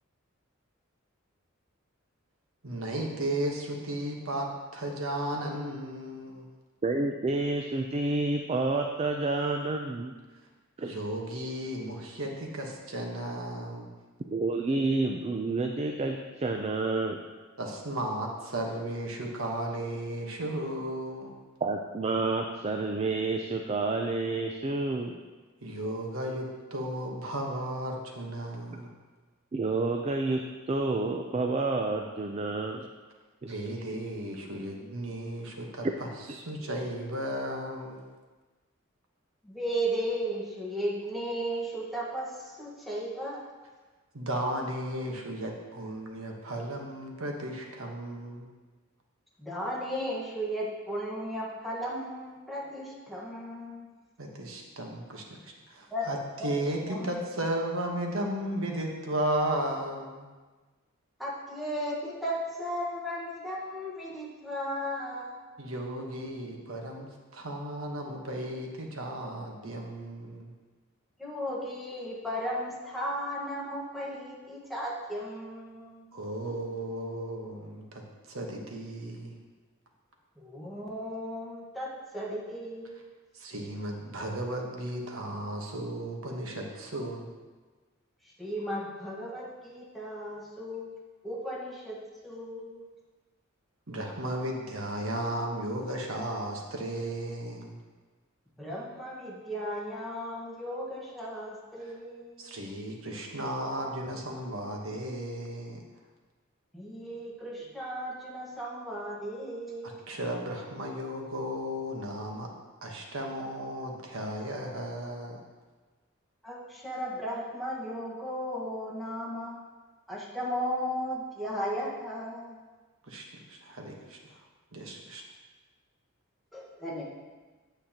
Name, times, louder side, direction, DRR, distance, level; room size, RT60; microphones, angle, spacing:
voice 1, 2.6-6.5 10.8-13.9 17.6-21.4 25.6-28.9 33.4-38.0 44.1-48.5 54.2-60.2 65.6-70.5 76.1-79.4 82.9-83.0 83.3-87.3 93.9-97.8 101.8-102.0 102.4-105.8 109.8-112.5 112.8-115.4 123.1-124.4 124.7-125.2, right 1 dB, 75° right, 1 dB, 1.2 m, -35 dB
voice 2, 6.8-10.1 10.8-10.9 14.3-17.2 21.6-25.2 29.5-32.9 33.4-33.5, right 3 dB, 30° right, 4 dB, 0.4 m, -29 dB
voice 3, 39.4-43.5 49.4-53.9 55.9-56.1 56.4-56.5 56.9-57.1 61.2-65.3 71.2-76.1 80.4-83.0 88.4-90.9 91.2-92.8 98.6-102.6 106.7-110.0 116.4-119.6 120.1-122.6 126.5-127.0, equal, ahead, -5 dB, 1.4 m, -35 dB
8.8 x 7.8 x 2.9 m, 1.3 s
head